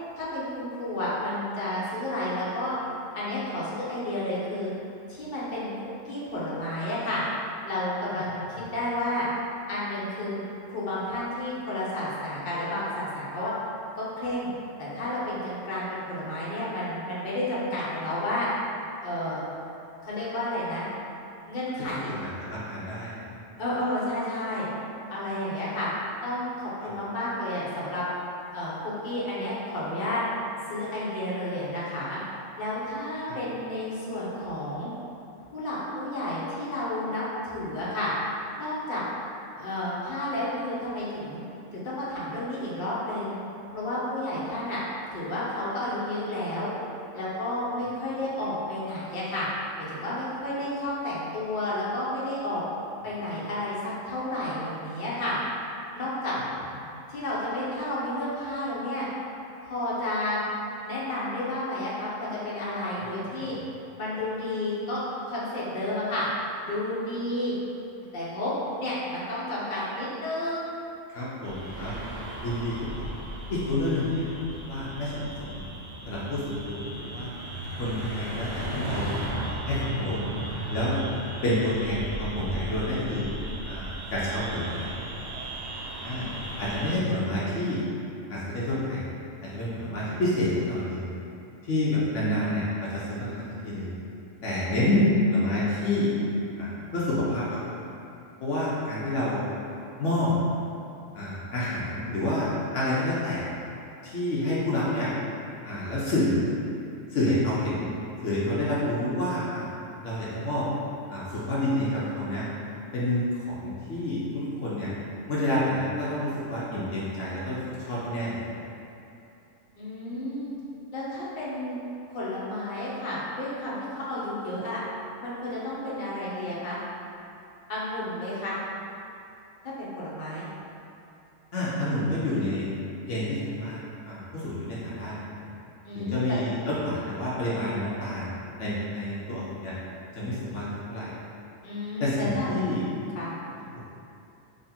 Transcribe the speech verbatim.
ถ้าเป็นคุณครูอะมันจะซื้ออะไรแล้วก็อันเนี้ยขอซื้อไอเดียเลยคือที่มันเป็นคุกกี้ผลไม้อะค่ะเรากำลังคิดได้ว่าอันหนึ่งคือครูบางท่านที่คนละศาสนากันและบางศาสนาเขาก็เคร่งแต่ถ้าเราเป็นกลางๆเป็นผลไม้เนี่ยมันมันไม่ได้จำกัดเนาะว่าเออเขาเรียกว่าอะไรนะเงื่อนไขรับงานได้เออเออใช่ใช่อะไรอย่างเงี้ยค่ะต้องขอบคุณมากๆเลยสำหรับเอ่อคุกกี้อันเนี้ยขออนุญาตซื้อไอเดียเลยนะคะแล้วถ้าเป็นในส่วนของผู้หลักผู้ใหญ่ที่เรานับถืออะค่ะนอกจากเอ่อผ้าแล้วคือทำไมถึงถึงต้องมาถามเรื่องนี้อีกรอบนึงเพราะว่าผู้ใหญ่ท่านอะถือว่าเขาก็อายุเยอะแล้วแล้วก็ไม่ค่อยได้ออกไปไหนอะค่ะหมายถึงว่าไม่ค่อยได้ชอบแต่งตัวแล้วก็ไม่ได้ออกไปไหนอะไรสักเท่าไหร่อย่างเงี้ยค่ะนอกจากที่เราจะไม่ถ้าเรามีเรื่องผ้าแล้วเนี่ยพอจะแนะนำได้บ้างไหมอะคะพอจะเป็นอะไรโดยที่มันดูดีก็คอนเซ็ปต์เดิมอะค่ะดูดีแต่งบเนี่ยมันต้องจำกัดนิดนึงครับผมครับยินดีอีกตัวเรื่องหนึงที่ผมว่าไม่สำคัญสำหรับผู้สูงอายุหรือว่าคนไทยและที่เราให้ผมแล้วเป็นตัวแทนของผมใหญ่ด้วยนั่นคือกระเช้าผลไม้อาจจะไม่ใช่ผลไม้ที่อาจจะได้ต้นแพงอาจจะเป็นผลไม้ที่พิเศษหน่อยที่แบบนานๆเนี่ยอาจจะซื้อมาทานทีนึงแต่เน้นผลไม้ที่เพื่อสุขภาพครับเพราะว่าการที่เรามอบอาหารหรือว่าอะไรก็แล้วแต่ที่ให้ผู้รับเนี่ยอ่านแล้วสื่อสื่อให้เขาเห็นสื่อให้เขาได้รับรู้ว่าเราอยากจะมอบสุขภาพดีๆกับเขาเนี่ยเป็นของที่ทุกคนเนี่ยเมื่อได้รับก็ต้องรู้สึกว่าอิ่มเอมใจแล้วก็รู้สึกชอบแน่อืมแล้วถ้าเป็นผลไม้ค่ะด้วยความที่เขาอายุเยอะอะมันควรจะต้องเป็นอะไรดีอะคะองุ่นไหมคะถ้าเป็นผลไม้อ่าองุ่นก็อยู่ในเกณฑ์ที่ถือว่าผู้สูงอายุได้ทานได้ถึงจะมีลดหวานแต่ว่าปริมาณน้ำตาลในในตัวองุ่นเนี่ยจะไม่สูงมากเท่าไหร่แต่สิ่งที่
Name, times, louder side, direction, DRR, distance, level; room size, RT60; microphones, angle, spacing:
voice 1, 0.1-2.8 3.1-4.7 5.1-5.7 6.0-7.2 7.6-9.3 9.7-13.5 13.9-14.5 14.8-18.5 19.0-19.4 20.0-20.8 21.5-22.1 23.6-24.7 25.1-25.9 26.2-28.0 28.5-30.2 30.7-32.2 32.6-34.9 35.5-38.1 38.6-39.0 39.6-41.4 41.7-43.3 43.7-44.8 45.1-46.7 47.1-49.5 49.9-52.6 53.0-55.3 55.9-56.3 57.1-59.1 59.6-60.4 60.8-63.5 64.0-66.2 66.6-67.5 68.1-68.5 68.8-70.7 119.8-120.5 120.9-121.8 122.1-124.8 125.2-126.8 127.7-128.6 129.6-130.5 135.8-136.4 141.6-142.5 143.1-143.4, left 1 dB, 40° left, -8 dB, 1.0 m, -31 dB
voice 2, 22.2-23.1 26.8-26.9 63.2-63.6 71.1-71.9 72.4-73.1 73.5-75.6 76.0-77.3 77.8-79.1 79.4-80.2 80.7-81.0 81.4-83.3 83.6-84.9 86.0-86.2 86.6-87.8 88.3-89.0 89.4-91.1 91.6-93.9 94.4-96.1 96.6-97.8 98.4-99.5 100.0-100.3 101.1-103.5 104.0-105.1 105.6-106.4 107.1-107.9 108.2-109.6 110.0-110.6 111.1-112.4 112.9-114.9 115.3-118.4 131.5-132.7 133.1-133.8 134.0-135.2 135.9-138.3 138.6-139.7 140.1-141.1 142.0-142.8 143.7-143.8, left 1 dB, 70° left, -8 dB, 1.1 m, -28 dB
sound 1, 71.4-86.9, right 1 dB, 60° right, 0.7 m, -36 dB
3.8 x 3.1 x 4.2 m, 2.7 s
omnidirectional pair, 1.4 m